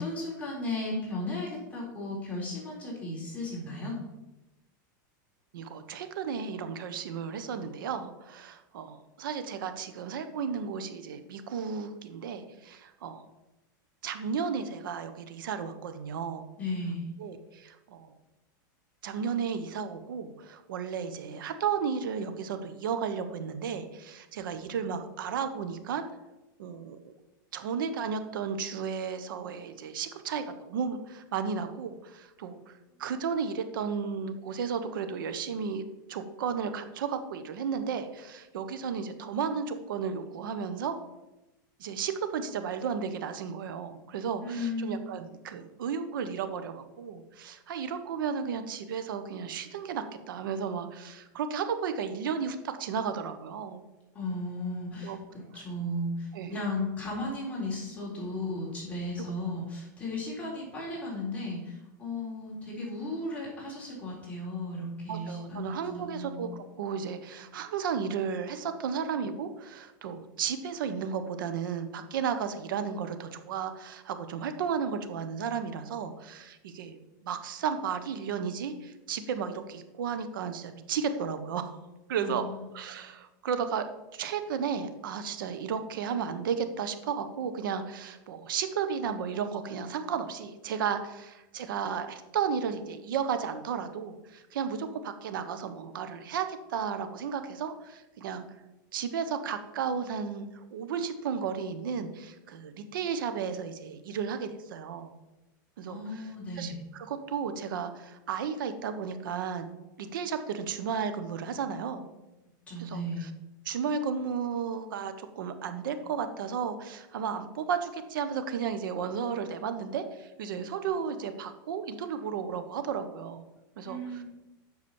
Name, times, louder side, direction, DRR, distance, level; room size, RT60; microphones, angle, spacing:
voice 1, 0.0-4.0 16.6-17.1 44.4-45.1 54.1-66.4 82.1-82.6 105.9-106.8 112.7-113.3 123.8-124.2, left 1 dB, 15° left, -5 dB, 4.0 m, -35 dB
voice 2, 5.5-13.2 14.0-16.5 17.2-18.1 19.0-26.0 26.6-27.1 27.5-41.0 41.8-53.8 55.0-55.2 56.3-56.6 65.1-66.5 66.8-81.8 82.1-82.5 82.7-83.8 84.1-98.4 98.9-105.1 105.8-106.2 106.6-109.7 110.0-112.0 112.8-113.3 113.6-123.4 123.8-124.2, right 6 dB, 80° right, 9 dB, 1.2 m, -34 dB
8.2 x 6.3 x 7.1 m, 1.0 s
supercardioid pair, 145°, 11 cm